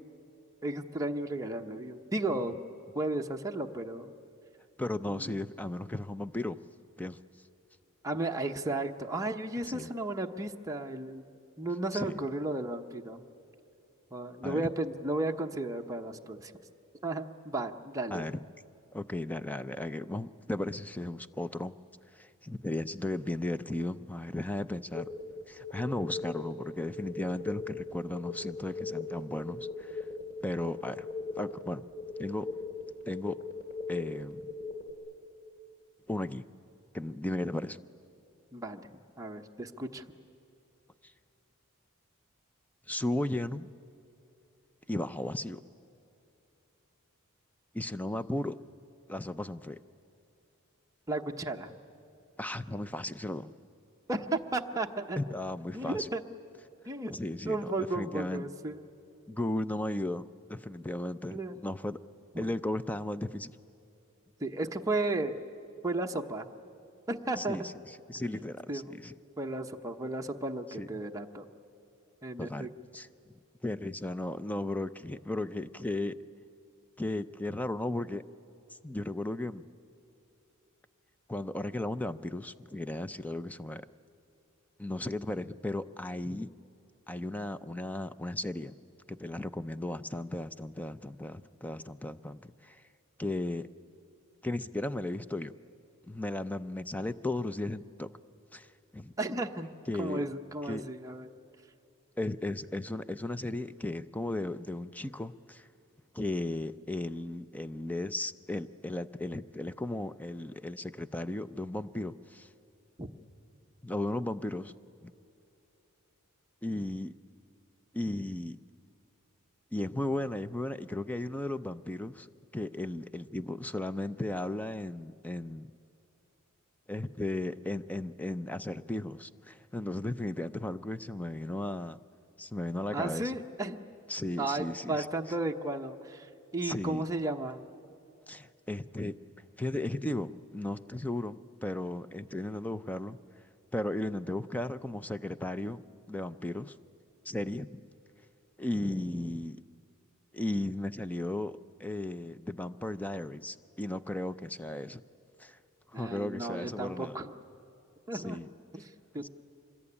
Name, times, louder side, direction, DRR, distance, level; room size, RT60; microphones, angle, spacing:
voice 1, 0.6-2.6 2.9-4.1 5.1-5.4 8.0-11.2 11.6-13.2 14.1-16.5 17.0-18.3 38.5-40.0 51.1-51.7 54.1-55.2 55.7-56.2 56.9-57.1 57.5-58.8 61.3-61.6 62.3-62.4 64.4-65.4 65.8-66.5 67.1-67.7 68.7-69.0 69.4-71.5 72.2-72.7 99.2-99.7 100.0-101.3 113.0-113.1 132.9-133.8 134.4-137.6 155.9-157.3 158.1-158.4 158.7-159.3, right 2 dB, 15° right, 2 dB, 0.9 m, -34 dB
voice 2, 4.8-6.6 7.0-7.2 9.7-9.9 11.9-12.2 14.4-14.7 18.1-18.4 18.9-21.7 22.1-25.1 25.5-30.0 30.4-31.1 31.4-31.8 32.2-32.5 33.1-33.4 33.9-34.4 36.1-36.4 36.9-37.8 42.9-43.7 44.9-45.6 47.7-48.6 49.1-49.8 52.4-53.5 55.2-56.1 57.1-57.7 57.9-58.5 59.3-62.0 62.4-63.5 67.4-69.1 70.8-70.9 72.4-72.7 72.9-73.1 73.6-76.2 77.0-78.2 78.8-79.7 81.3-83.9 84.8-86.5 87.1-88.7 89.1-92.8 93.2-93.7 94.4-95.5 96.1-98.1 98.5-98.7 98.9-99.1 99.9-100.2 100.7-100.8 102.2-105.7 106.1-112.5 113.8-114.7 115.0-115.1 116.6-117.1 117.9-118.6 119.7-125.7 126.9-132.0 132.4-133.4 134.1-135.1 136.6-137.0 138.3-139.1 139.6-143.2 143.7-145.8 146.1-146.7 147.3-147.8 148.6-149.6 150.3-155.0 155.4-155.6 155.9-157.1 158.1-158.5 159.2-159.3, left 1 dB, 5° left, 13 dB, 0.5 m, -35 dB
sound 1, 24.9-34.9, left 4 dB, 40° left, 3.2 m, -39 dB
25.5 x 21.5 x 9.8 m, 2.9 s
head